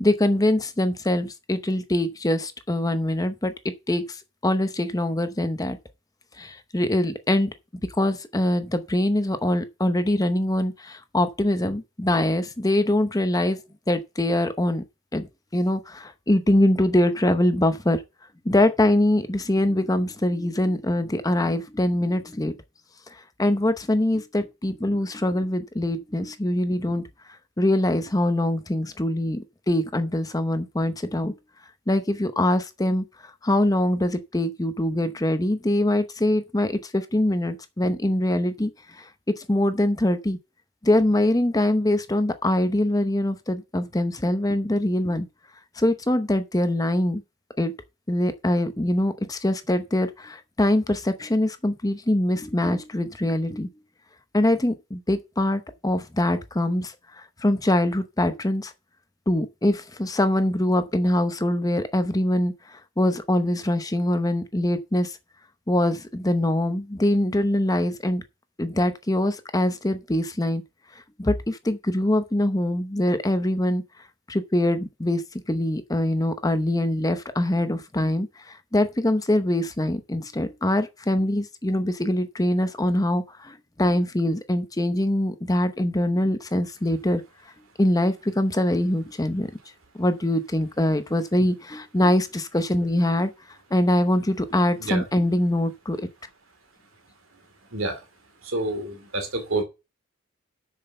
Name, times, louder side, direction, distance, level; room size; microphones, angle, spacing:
voice 1, 0.0-5.8 6.4-7.5 7.9-13.6 13.9-14.8 15.1-18.0 18.4-22.5 23.1-27.0 27.6-31.3 31.9-39.1 39.4-40.4 40.8-45.3 45.8-47.2 47.6-47.7 48.1-53.7 54.3-58.7 59.3-65.2 65.7-68.2 68.6-70.6 70.9-73.8 74.3-75.2 75.5-87.2 87.8-89.5 89.9-93.3 93.7-96.1, left 1 dB, 15° left, 0.8 m, -23 dB
voice 2, 98.4-99.6, right 2 dB, 70° right, 2.7 m, -28 dB
6.8 x 6.3 x 6.7 m
head